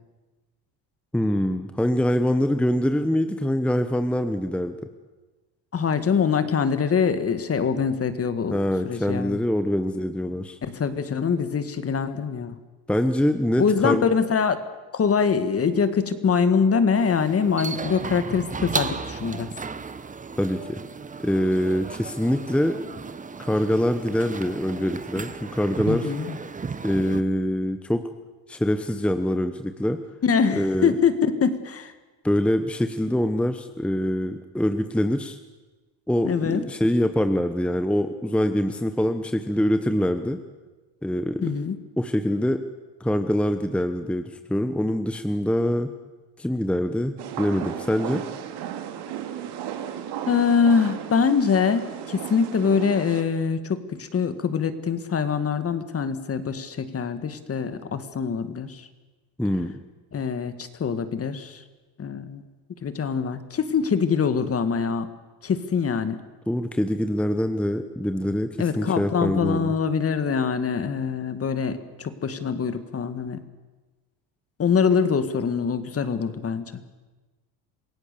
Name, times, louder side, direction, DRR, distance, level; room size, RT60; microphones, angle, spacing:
voice 1, 1.1-4.8 8.5-10.6 12.9-14.0 20.4-20.8 21.2-22.8 23.4-26.1 26.8-28.1 28.5-30.0 30.5-30.9 32.2-35.4 36.1-40.4 41.0-41.5 42.0-42.6 43.0-45.9 46.4-48.2 59.4-59.7 66.5-69.7, equal, 5° left, 9 dB, 1.1 m, -24 dB
voice 2, 5.7-8.6 8.8-9.4 10.6-12.6 13.6-14.6 14.9-19.5 25.9-26.4 30.2-31.9 36.2-36.6 41.4-41.8 50.3-58.8 60.1-61.6 62.0-62.4 62.8-65.1 65.4-66.2 68.6-73.4 74.6-76.8, left 6 dB, 35° left, 11 dB, 1.9 m, -24 dB
sound 1, 17.0-27.2, right 5 dB, 20° right, 1.1 m, -35 dB
sound 2, 47.2-53.2, right 10 dB, 70° right, 2.6 m, -35 dB
27.0 x 17.0 x 6.9 m, 1.2 s
supercardioid pair, 100°, 42 cm